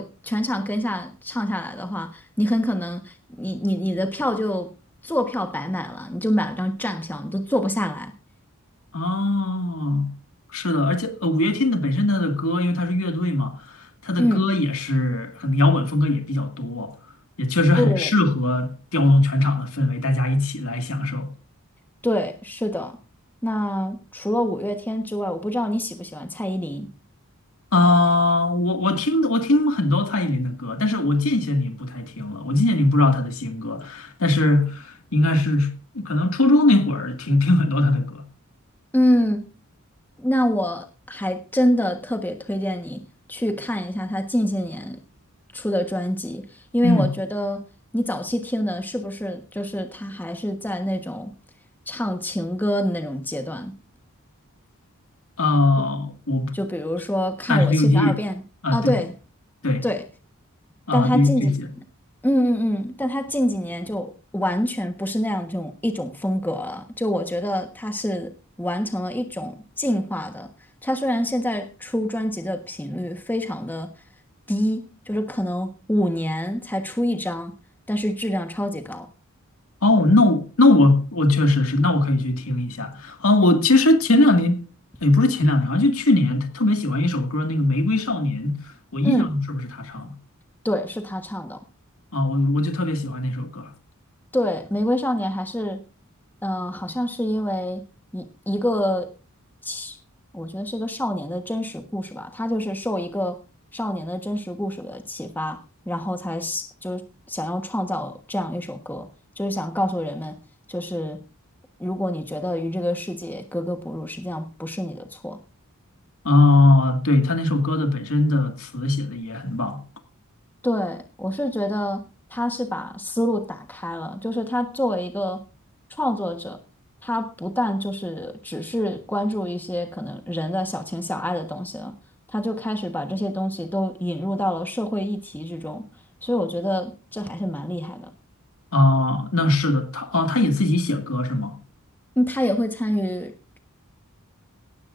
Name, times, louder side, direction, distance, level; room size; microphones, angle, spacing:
voice 1, 0.0-4.7 5.0-8.1 14.2-14.5 17.8-18.1 22.0-23.0 23.4-26.9 38.9-39.5 40.2-43.0 43.3-45.0 45.5-47.6 47.9-51.4 51.9-53.7 55.8-55.9 56.5-58.4 58.7-59.1 59.8-60.0 60.9-61.5 62.2-70.5 70.8-73.9 74.5-77.5 77.9-79.1 89.0-89.3 90.6-91.6 94.3-95.8 96.4-97.8 98.1-99.1 99.6-100.0 100.3-103.4 103.7-105.6 105.9-107.0 107.3-109.1 109.4-110.4 110.7-111.2 111.8-115.4 120.6-125.4 126.0-126.6 127.0-131.9 132.3-135.9 136.2-138.1 142.2-143.6, equal, 10° left, 1.3 m, -26 dB
voice 2, 8.9-10.2 10.5-13.8 14.0-17.0 17.4-21.3 27.7-38.2 46.8-47.1 55.4-56.5 57.5-58.2 58.6-59.0 59.6-59.8 60.9-61.7 79.8-84.6 85.0-88.6 88.9-90.1 92.1-93.7 116.2-119.8 138.7-141.6, left 2 dB, 70° left, 2.1 m, -20 dB
18.0 x 15.0 x 2.6 m
head